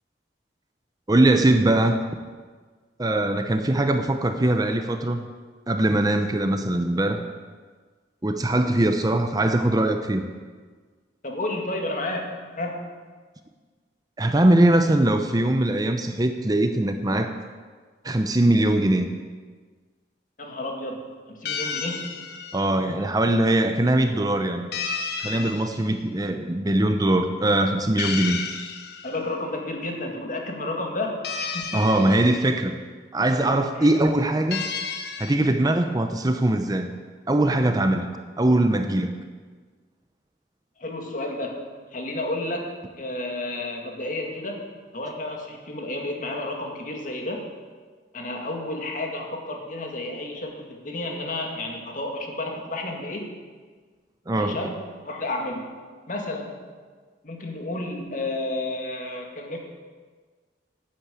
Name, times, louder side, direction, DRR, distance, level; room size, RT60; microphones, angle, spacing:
voice 1, 1.1-2.0 3.0-5.3 5.7-7.2 8.2-10.3 14.2-17.3 18.0-19.1 22.5-24.7 25.2-28.4 31.7-32.8 33.1-34.6 35.2-36.9 37.3-38.1 38.4-39.2 54.3-54.6, right 1 dB, 20° right, 7 dB, 0.7 m, -21 dB
voice 2, 11.2-12.9 20.4-22.2 29.0-31.3 31.5-32.0 33.8-34.0 40.8-47.5 48.1-53.3 54.4-55.7 56.1-56.5 57.2-59.6, left 2 dB, 50° left, 2 dB, 2.0 m, -31 dB
sound 1, 21.4-22.7 24.7-25.8 28.0-29.2 31.2-32.4 34.5-35.4, left 5 dB, 65° left, 1.2 m, -32 dB
10.5 x 8.9 x 8.4 m, 1.5 s
head